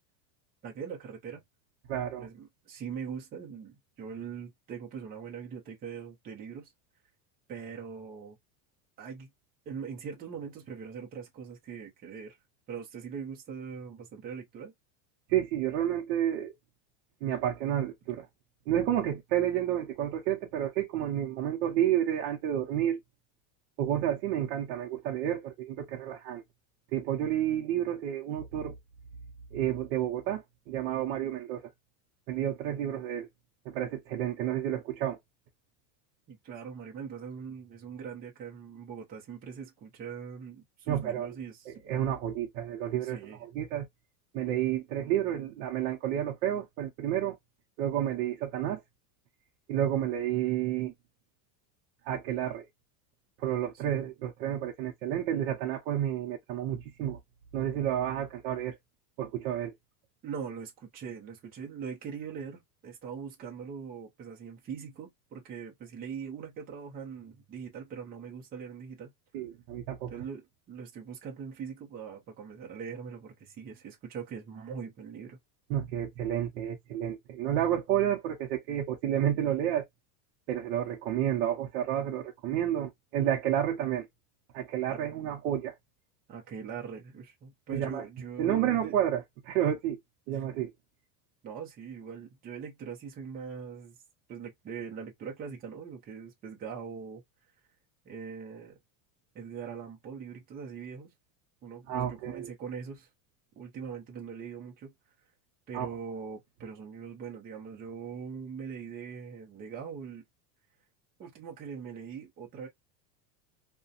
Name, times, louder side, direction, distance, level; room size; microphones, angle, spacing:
voice 1, 0.6-1.4 2.2-6.7 7.5-8.4 9.0-9.3 9.7-12.4 12.7-14.7 36.3-41.7 43.1-43.4 53.9-54.0 60.2-69.1 70.1-70.4 70.7-75.4 84.9-85.0 86.3-88.9 90.3-90.4 91.4-94.0 94.3-97.2 98.0-98.7 99.3-101.1 101.6-103.1 103.6-104.9 105.7-110.2 111.2-112.7, right 6 dB, 20° right, 0.6 m, -41 dB
voice 2, 1.9-2.3 15.3-16.5 17.2-18.3 18.7-23.0 23.8-26.4 26.9-28.8 29.5-31.7 32.3-33.3 33.7-35.2 40.9-41.3 41.7-43.9 44.3-47.4 47.8-48.8 49.7-50.9 52.0-52.7 53.4-57.2 57.5-58.8 59.2-59.7 69.3-70.1 75.7-79.8 80.5-84.1 84.5-85.7 87.7-88.0 88.4-90.0 90.3-90.7 101.9-102.5 105.7-105.9, right 11 dB, 60° right, 0.6 m, -30 dB
2.4 x 2.2 x 2.5 m
cardioid pair, 160°, 47 cm